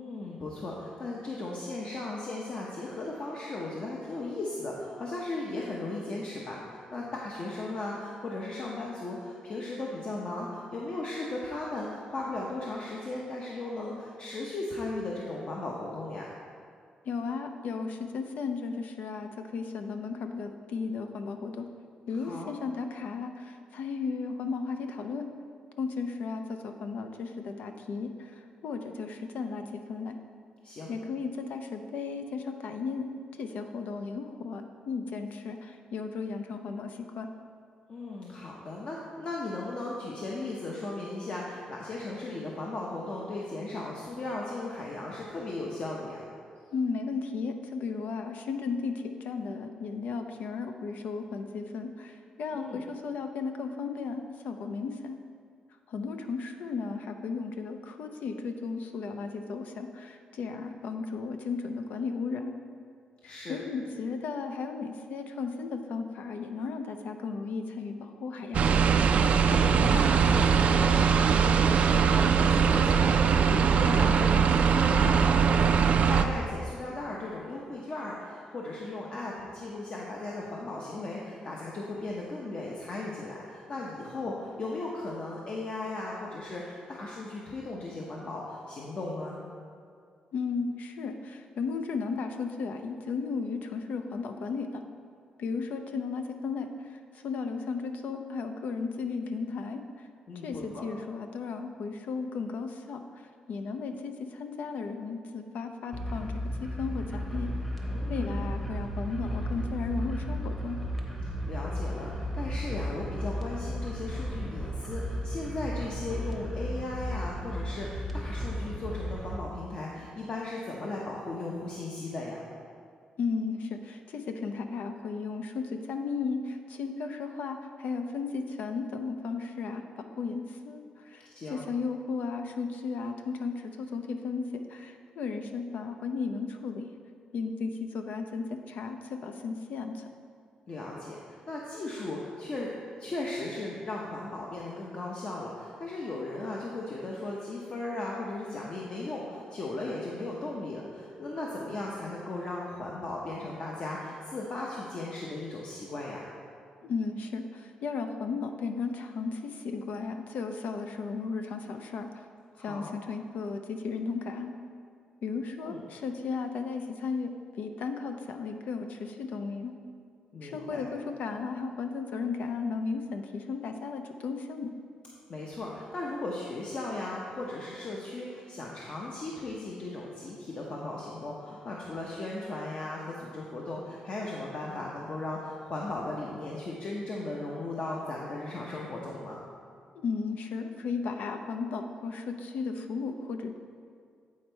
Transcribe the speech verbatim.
嗯，不错。那这种线上线下结合的方式，我觉得还挺有意思的，好像是也很容易坚持吧。那大学生啊，或者是上班族，平时都比较忙，有没有适合他们花不了多长时间，但是又能持续参与的这种环保活动呀？有啊，有时间限制之时啊，就可以选择门槛儿比较低的环保活动，比如线上好，打卡，参与环保话题讨论。通勤时啊，做做环保知识的答题，或者就实践垃圾分类，也可行。以增加水杯，减少打印。这些活动灵活易坚持，有助养成环保习惯。嗯，好的。那那你能不能举些例子说明一下，哪些城市里的环保活动对减少塑料进入海洋是特别有效的呀？嗯，没问题。就比如啊，深圳地铁站的饮料瓶儿回收换积分，让回收嗯，塑料变得更方便，效果明显。很多城市呢还会用这个科技追踪塑料垃圾走向，这样啊帮助精准的管理污染。诶，你是。觉得还有哪些创新的方法儿也能让大家更容易参与保护海洋呢？大概捡塑料袋儿这种优惠券儿，或者是用 App 记录下大家的环保行为，大家就会变得更愿意参与进来。那以后有没有可能 A I 啊，或者是大数据推动这些环保行动呢？嗯，是，人工智能大数据啊，已经用于城市环保管理了。比如说智能垃圾分类、塑料流向追踪，还有个人激励平台，嗯，这些不错。技术啊，都让回收更高效，也能为积极参加的人们自发发放这个积分或奖励。未来啊，会让环保更自然融入生活中。了解了，但是呀，我比较关心这些数据隐私。现在这些用 A I 呀，或者是大数据做成的环保平台，一般是怎么来保护用户信息的呀？嗯，是，这些平台啊会用数据加密、去标识化，还有分级权等方式啊保护隐私。就像行，用户啊、数据啊，通常只做总体分析，个人身份啊会匿名处理，并定期做个安全检查，确保信息安全。了解。那技术确确实是让环保变得更高效了，但是有人啊就会觉得说积分儿啊或者是奖励没用，久了也就没有动力了。那那怎么样才能够让环保变成大家自发去坚持的一种习惯呀？嗯，是，要让环保变成长期习惯呀，最有效的是融入日常小事儿，像形成好，一个集体认同感。比如说嗯，社区啊，大家一起参与，比单靠奖励更有持续动力呢。社会的归明白。属感啊，还有环境责任感啊，能明显提升大家的主动性呢。没错儿。那如果学校呀，或者是社区想长期推进这种集体的环保行动，那除了宣传呀和组织活动，还有什么办法能够让环保的理念去真正的融入到咱们的日常生活中呢？嗯，是可以把啊环保和社区的服务或者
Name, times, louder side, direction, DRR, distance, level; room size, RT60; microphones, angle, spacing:
voice 1, 0.0-16.3 22.1-22.5 30.6-30.9 37.9-46.2 52.5-52.8 63.2-63.6 69.5-89.4 100.3-100.9 107.9-108.3 111.5-122.4 131.3-131.6 140.7-142.7 143.0-156.2 162.5-162.9 165.6-165.8 170.3-170.8 175.3-189.4, left 2 dB, 45° left, -3 dB, 0.7 m, -37 dB
voice 2, 17.1-21.7 22.1-25.3 25.8-30.2 30.9-33.1 33.4-37.3 46.7-55.2 55.9-62.5 63.2-68.8 90.3-94.8 95.4-99.8 100.4-103.0 103.5-107.5 108.1-110.8 123.2-136.9 137.3-140.1 156.8-162.3 162.6-164.6 165.2-169.8 170.4-174.7 189.9-193.6, left 4 dB, 75° left, 6 dB, 0.5 m, -35 dB
sound 1, 68.5-76.2, right 6 dB, 55° right, 0.4 m, -22 dB
sound 2, 105.9-119.4, equal, 5° left, 0.8 m, -34 dB
8.5 x 4.2 x 4.5 m, 2.2 s
cardioid pair, 130°, 3 cm